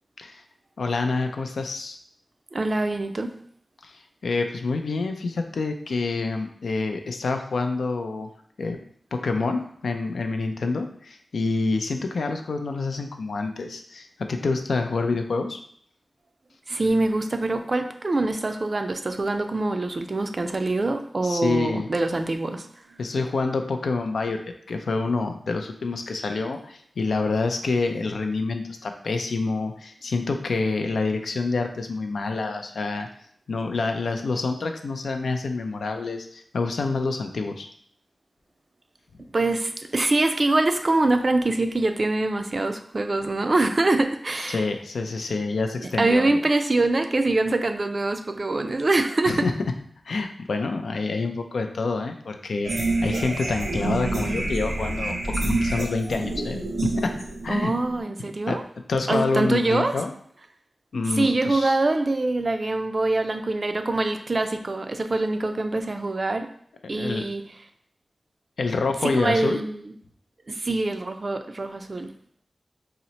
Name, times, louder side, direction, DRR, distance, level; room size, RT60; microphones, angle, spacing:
voice 1, 0.8-2.0 3.8-3.9 4.2-8.3 8.6-8.8 9.1-15.6 21.2-21.9 23.0-24.4 24.7-33.1 33.5-37.7 44.5-46.3 49.3-49.5 50.1-52.7 53.0-57.2 57.4-57.7 58.5-58.6 58.9-60.1 60.9-61.8 66.9-67.2 68.6-69.6, left 3 dB, 90° left, 5 dB, 0.3 m, -27 dB
voice 2, 2.5-3.4 16.7-23.2 39.3-44.7 45.8-49.5 57.5-58.6 59.1-60.0 61.1-66.5 66.9-67.5 69.0-69.9 70.5-72.1, right 2 dB, 50° right, 7 dB, 0.3 m, -24 dB
sound 1, 52.6-58.0, right 2 dB, 85° right, 0.7 m, -27 dB
2.7 x 2.0 x 4.0 m, 0.62 s
cardioid pair, 55°, 0 cm